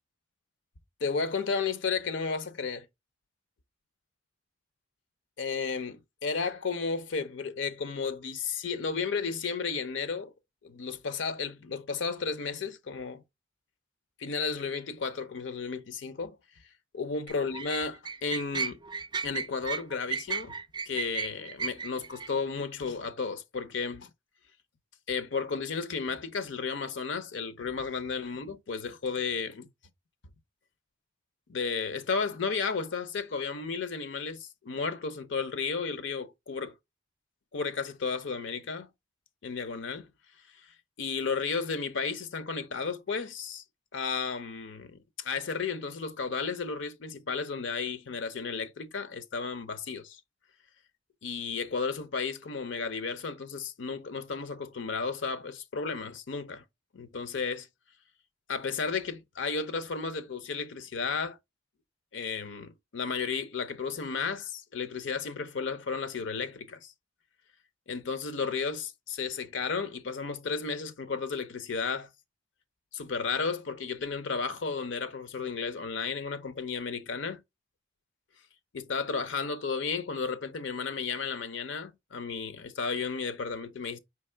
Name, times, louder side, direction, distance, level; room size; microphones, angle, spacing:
voice 1, 1.0-2.9 5.4-10.3 10.6-13.2 14.2-16.4 16.9-18.8 19.2-20.5 20.9-24.1 25.1-29.7 31.5-36.7 37.5-38.9 39.4-40.1 41.0-43.6 43.9-50.2 51.2-56.6 56.9-57.7 58.5-61.4 62.1-66.9 67.9-72.1 72.9-77.4 78.7-84.0, left 5 dB, 70° left, 0.5 m, -33 dB
sound 1, 17.3-22.3, right 5 dB, 20° right, 0.3 m, -34 dB
4.6 x 3.0 x 3.2 m
head